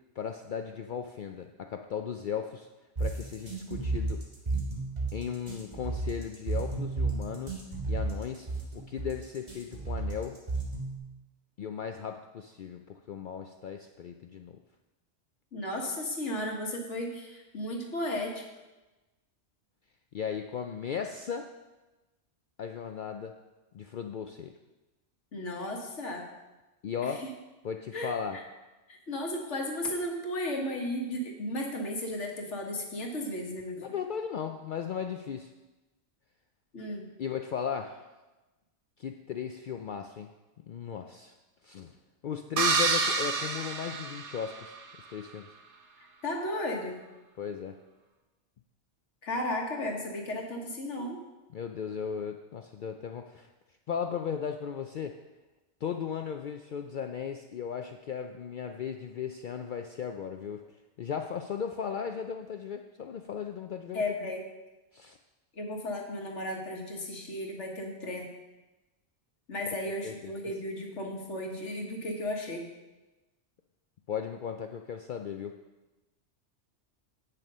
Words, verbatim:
para a cidade de Valfenda, a capital dos elfos, para que seja discutido em um conselho de elfos e humanos e anões o que deve ser feito com o anel e o mais rápido possível, porque o mal está à espreita de novo. Nossa senhora, você foi muito poético. E aí começa a jornada de Frodo Bolseiro. Nossa! E ó, vou te falar. Nossa, quase você dá um poema aí. Mas também você já deve ter falado isso quinhentas vezes, né, meu Deus? Na verdade não, mas não é difícil. Hum. E vou te falar, que três filmaços, hein? Nossa. Hum. Os três devem acumulam mais de vinte Oscars, os três filmes. Tá doido? Pois é. Caraca, velho, eu sabia que era tanto assim não. Meu Deus, eu... eu nossa, deu até vontade. Falar pra verdade pra você, todo ano eu vejo o Senhor dos Anéis e eu acho que a minha vez de ver esse ano vai ser agora, viu? Já, só de eu falar, já deu vontade de ver. Só de eu falar, já deu vontade de ver. É, velho. Eu vou falar com meu namorado pra gente assistir, ele vai ter um treino. Mas aí eu escrevo o review de como foi e do que, que eu achei. Pode me contar que eu quero saber, viu?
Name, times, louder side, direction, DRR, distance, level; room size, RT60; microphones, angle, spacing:
voice 1, 0.2-2.7 3.0-4.2 5.1-8.5 8.7-10.4 11.6-14.6 20.1-21.5 22.6-23.4 23.7-24.5 26.8-27.2 27.6-28.4 33.8-35.5 37.2-38.1 39.0-40.3 40.7-41.3 41.6-41.9 42.2-44.8 45.1-45.5 47.4-47.8 51.5-53.5 53.9-55.2 55.8-60.7 61.0-64.3 64.9-65.2 70.0-70.3 74.1-75.6, left 7 dB, 60° left, 5 dB, 0.5 m, -36 dB
MR Phasy, 3.0-11.0, right 3 dB, 35° right, 1.8 m, -32 dB
voice 2, 15.5-18.4 25.3-26.2 27.0-27.2 27.9-28.4 28.9-33.8 36.7-37.1 46.2-47.0 49.2-51.2 63.9-64.4 65.5-68.3 69.5-72.7, left 1 dB, 85° left, 1 dB, 1.8 m, -34 dB
sound 1, 42.6-44.8, right 4 dB, 75° right, 1.2 m, -28 dB
8.7 x 6.6 x 5.4 m, 1.1 s
omnidirectional pair, 1.2 m